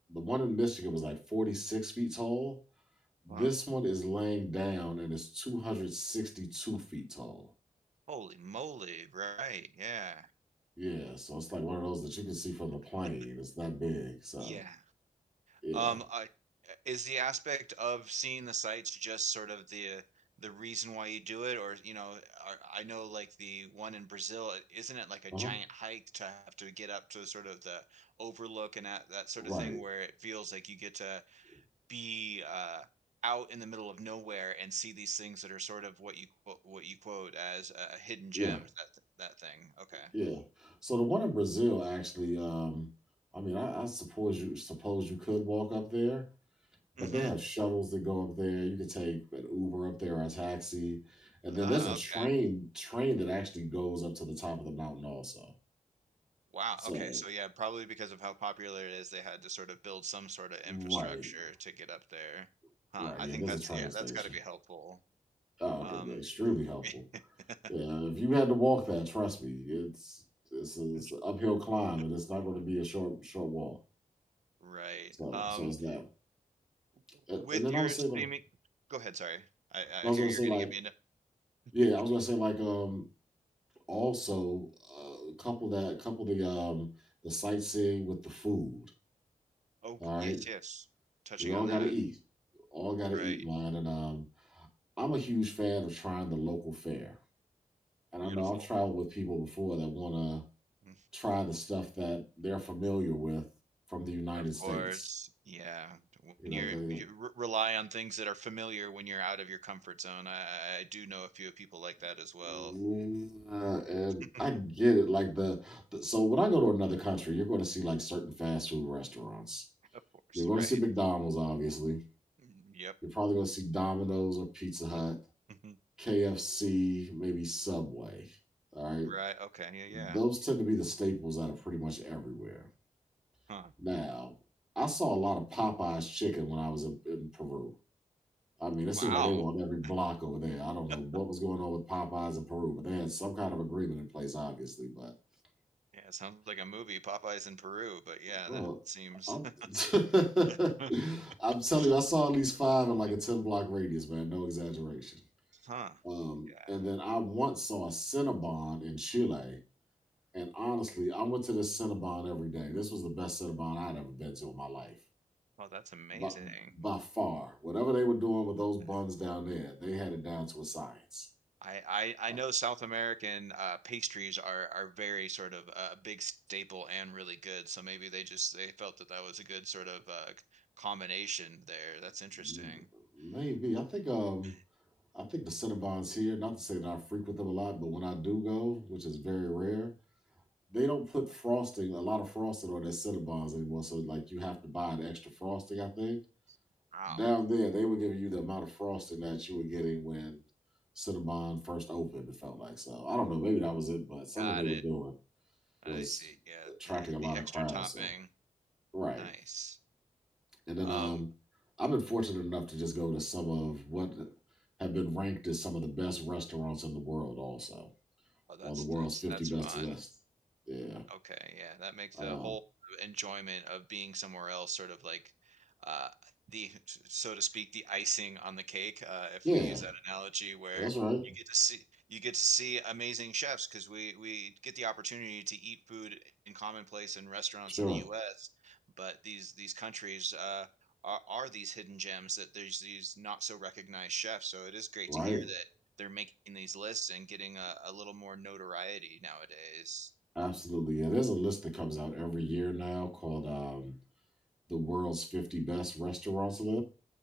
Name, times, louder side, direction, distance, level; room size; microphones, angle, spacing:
voice 1, 0.1-2.6 3.2-7.5 10.8-14.6 15.6-15.9 25.3-25.5 29.4-29.8 38.3-38.6 40.1-42.9 43.3-46.3 47.0-55.5 56.8-57.2 60.7-61.2 63.0-64.3 65.6-67.0 67.7-70.2 70.5-73.8 75.2-76.0 77.3-78.2 80.0-80.7 81.7-83.0 83.9-86.9 87.2-88.8 90.0-90.4 91.4-92.2 92.7-94.3 94.5-94.7 95.0-97.2 98.1-100.4 101.1-103.5 103.9-105.1 106.4-107.0 112.4-119.7 120.3-122.0 123.0-125.2 126.0-128.4 128.7-129.1 129.9-132.7 133.8-134.3 134.8-137.7 138.6-145.1 148.5-148.8 149.3-155.2 156.0-159.6 160.3-164.9 166.1-171.3 182.4-182.7 183.2-184.5 185.1-189.9 190.7-196.2 197.1-200.4 201.0-205.1 205.9-206.2 206.7-208.1 208.9-209.3 210.7-211.3 211.8-214.3 214.8-217.9 218.6-220.1 220.7-221.0 222.2-222.5 229.4-229.9 230.8-231.2 237.8-238.0 245.1-245.4 250.4-254.0 254.7-256.8, equal, 5° right, 2.4 m, -34 dB
voice 2, 8.1-10.3 14.4-14.8 15.5-16.3 16.6-20.0 20.4-31.6 31.9-32.9 33.2-38.9 39.2-40.1 47.0-47.3 51.6-52.3 56.5-62.5 62.9-65.0 65.8-66.3 66.8-66.9 67.5-67.6 70.9-71.1 74.6-75.7 77.4-78.4 78.9-80.9 89.8-90.9 91.3-91.9 93.1-93.4 98.2-98.7 100.8-101.1 104.3-112.8 113.9-114.0 120.3-120.7 122.4-122.9 124.9-125.0 125.6-125.8 129.0-130.2 133.5-133.7 139.0-139.4 145.9-149.4 150.8-150.9 151.7-151.9 155.6-156.0 156.5-156.9 165.6-166.9 171.6-182.9 183.2-183.4 184.4-184.5 196.9-197.3 204.4-204.8 205.8-208.3 209.2-209.8 210.8-211.2 218.5-219.9 221.1-230.9 231.2-236.2 236.5-240.7 241.0-245.6 246.0-250.1, right 6 dB, 60° right, 0.7 m, -40 dB
8.5 x 5.5 x 5.2 m
wide cardioid pair, 105°, 14 cm